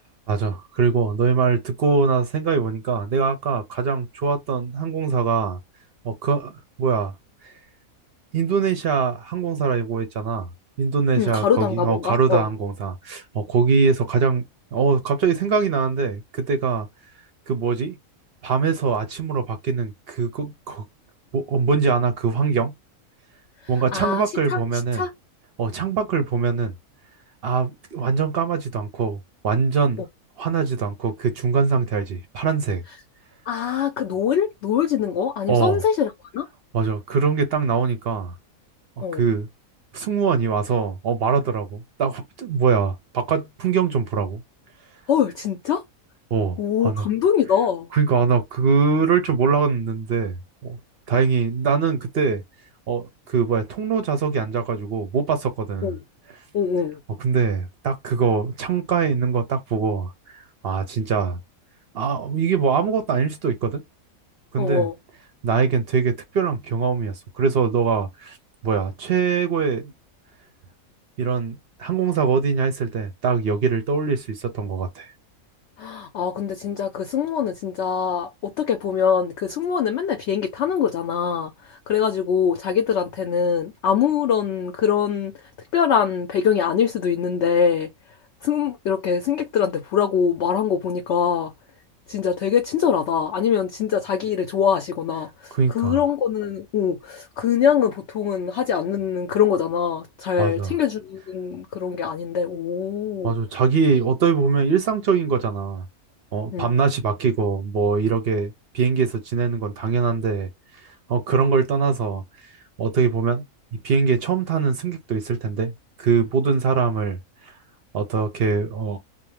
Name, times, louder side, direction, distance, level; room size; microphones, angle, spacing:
voice 1, 0.3-5.6 6.0-7.1 7.4-7.5 8.3-10.5 10.8-14.4 14.7-16.9 17.5-17.9 18.4-20.8 21.3-22.7 23.7-25.0 25.6-26.7 27.4-29.2 29.4-30.0 30.4-32.8 35.5-35.8 36.7-38.3 39.0-39.5 39.9-44.4 46.3-47.1 47.9-50.4 50.6-50.8 51.1-52.4 52.9-55.9 57.2-61.4 61.9-63.8 64.5-64.9 65.4-68.4 68.6-69.9 71.2-75.1 95.5-96.1 100.4-100.7 103.2-105.9 106.3-110.5 111.1-112.2 112.8-113.4 113.8-115.7 116.0-117.2 117.4-117.5 117.9-119.0, right 5 dB, 60° right, 0.6 m, -22 dB
voice 2, 11.2-12.5 23.9-24.2 24.5-24.6 25.0-25.1 33.5-36.4 39.0-39.2 45.1-45.8 46.6-47.9 55.8-56.0 56.5-57.0 64.6-64.9 75.8-81.5 81.9-85.3 85.7-87.9 88.4-91.5 92.1-95.3 95.7-103.3 106.5-106.7, left 7 dB, 65° left, 0.7 m, -23 dB
2.6 x 2.1 x 3.1 m
omnidirectional pair, 1.5 m